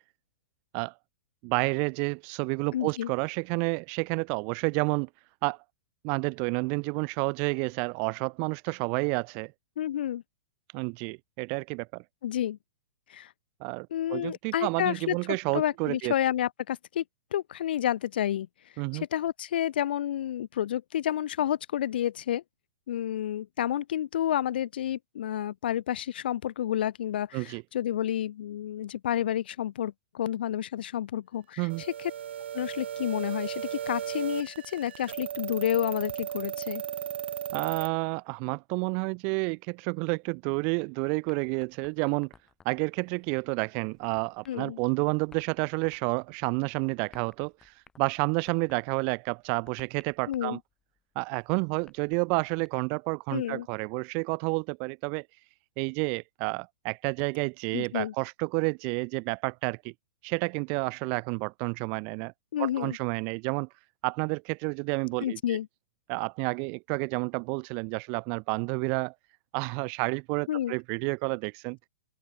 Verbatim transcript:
আ বাইরে যে ছবিগুলো উম পোস্ট জি। করা সেখানে সেখানে তো অবশ্যই যেমন আ আমাদের দৈনন্দিন জীবন সহজ হয়ে গিয়েছে। আর অসৎ মানুষ তো সবাই আছে। হুম, হুম। আন জি, এটা আরকি ব্যাপার। জি। আর উম প্রযুক্তি তো আরেকটা আমাদের আসলে জীবনকে ছোট্ট সহজ একটা করে বিষয় দিয়েছে। আমি আপনার কাছ থেকে একটুখানি জানতে চাই। হু, হু। সেটা হচ্ছে যেমন প্রযুক্তি যেমন সহজ করে দিয়েছে, উম তেমন কিন্তু আমাদের যেই আ পারিপার্শ্বিক সম্পর্কগুলা কিংবা উম জি। যদি বলি উম যে পারিবারিক সম্পর্ক, বন্ধু-বান্ধবের সাথে সম্পর্ক, হু, হু। সেক্ষেত্রে আপনার আসলে কি মনে হয়? সেটা কি কাছে নিয়ে এসেছে নাকি আসলে একটু দূরেও আমাদেরকে করেছে? আ আমার তো মনে হয় যে এই ক্ষেত্রগুলো একটু দূরে দূরেই করে গিয়েছে। যেমন আগের ক্ষেত্রে কি হতো দেখেন, আ হুম, আপনার বন্ধু-বান্ধবদের সাথে আসলে স সামনাসামনি দেখা হতো। বা সামনাসামনি দেখা হলে এক কাপ চা বসে খেতে হুম, পারতাম। আ এখন হয় যদিও বা আসলে ঘন্টার পর হুম, ঘন্টা ঘরে বসেই কথা বলতে পারি। তবে এই যে আ একটা জায়গায় যেয়ে জি। বা কষ্ট করে যেয়ে যে ব্যাপারটা আরকি, সেটা কিন্তু আসলে এখন বর্তমান সময় নেয় না হুম, হুম, বর্তমান সময়ে নেই। যেমন আপনাদের ক্ষেত্রেও যদি আমি বলি জি। যে, আ আপনি আগে একটু আগে যেমনটা বলছিলেন যে আসলে আপনার বান্ধবীরা আহা শাড়ি পরে হুম, তারপরে ভিডিও কলে দেখছেন।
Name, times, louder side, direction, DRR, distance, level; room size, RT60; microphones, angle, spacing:
voice 1, 1.4-5.1 5.4-5.6 6.0-9.5 10.7-12.0 13.6-16.1 18.8-19.0 27.3-27.6 31.6-31.8 37.5-42.3 42.6-50.6 51.2-55.3 55.8-59.9 60.2-62.3 62.6-63.7 64.0-65.6 66.1-69.1 69.5-71.8, right 38 dB, 20° right, 0.4 m, -30 dB
voice 2, 2.7-3.1 9.8-10.2 12.2-12.6 13.1-13.3 13.9-15.1 15.5-17.0 17.3-18.5 18.9-22.4 22.9-31.9 32.5-36.8 44.5-44.8 50.3-50.6 53.3-53.7 57.7-58.1 62.5-63.0 65.2-65.7 70.5-70.7, left 11 dB, 50° left, 1.6 m, -30 dB
sound 1, 31.7-37.9, right 10 dB, 60° right, 1.4 m, -36 dB
sound 2, 41.3-52.7, left 6 dB, 10° left, 6.3 m, -61 dB
open air
hypercardioid pair, 180°, 7 cm